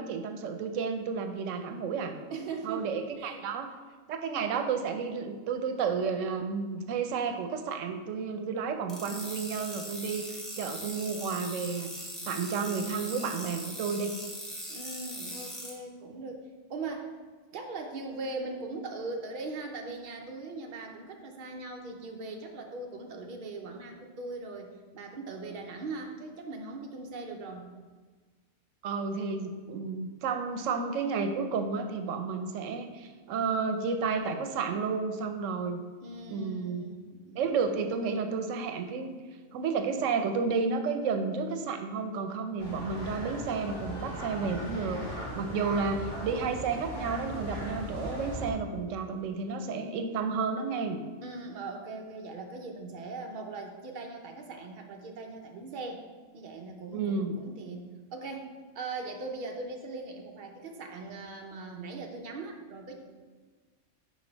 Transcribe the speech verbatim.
Chị tâm sự tôi treo, tôi làm gì đà thẳng mũi à. Thôi để cái ngày đó, các cái ngày đó tôi sẽ đi, tôi tôi tự uh, thuê xe của khách sạn, tôi tôi lái vòng quanh Quy Nhơn rồi tôi đi chợ, tôi mua quà về tặng cho người thân với bạn bè của tôi đi. Ừ, ok cũng được. Ủa mà chắc là chiều về mình cũng tự tự đi ha, tại vì nhà tôi với nhà bà cũng rất là xa nhau, thì chiều về chắc là tôi cũng tự đi về Quảng Nam của tôi rồi bà cũng tự về Đà Nẵng ha, chứ chắc mình không đi chung xe được rồi. Ờ thì xong xong cái ngày cuối cùng á, thì bọn mình sẽ ờ, chia tay tại khách sạn luôn, xong rồi ừm, Ừ. nếu được thì tôi nghĩ là tôi sẽ hẹn cái, không biết là cái xe của tôi đi nó có dừng trước khách sạn không, còn không thì bọn mình ra bến xe rồi cùng bắt xe về cũng được. Mặc dù là đi hai xe khác nhau đó, nhưng mà gặp nhau chỗ bến xe rồi cùng chào tạm biệt thì nó sẽ yên tâm hơn đó nghe. Ừ, ờ, ok ok vậy là cái gì mình sẽ một là chia tay nhau tại khách sạn hoặc là chia tay nhau tại bến xe, như vậy là cũng cũng Ừ. cũng tiện. Ok, ờ, vậy tôi bây giờ tôi đi xin liên hệ một vài cái khách sạn ờ, mà nãy giờ tôi nhắm á, rồi cái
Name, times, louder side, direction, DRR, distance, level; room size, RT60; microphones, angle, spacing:
voice 1, 0.0-2.2 2.6-3.7 4.1-11.9 12.3-14.1 28.8-35.8 36.3-36.8 37.4-39.2 39.5-45.0 45.3-51.0 56.9-57.4, right 5 dB, 85° right, 7 dB, 0.9 m, -31 dB
voice 2, 2.3-3.4 14.7-16.4 16.7-17.1 17.5-27.7 36.0-37.6 45.7-45.8 51.2-56.0 56.3-63.0, right 3 dB, 50° right, 2 dB, 0.8 m, -40 dB
sound 1, 8.9-15.7, equal, ahead, 1.2 m, -40 dB
sound 2, 42.6-48.5, equal, 20° left, 1.9 m, -38 dB
5.2 x 5.0 x 3.9 m, 1.4 s
omnidirectional pair, 1.3 m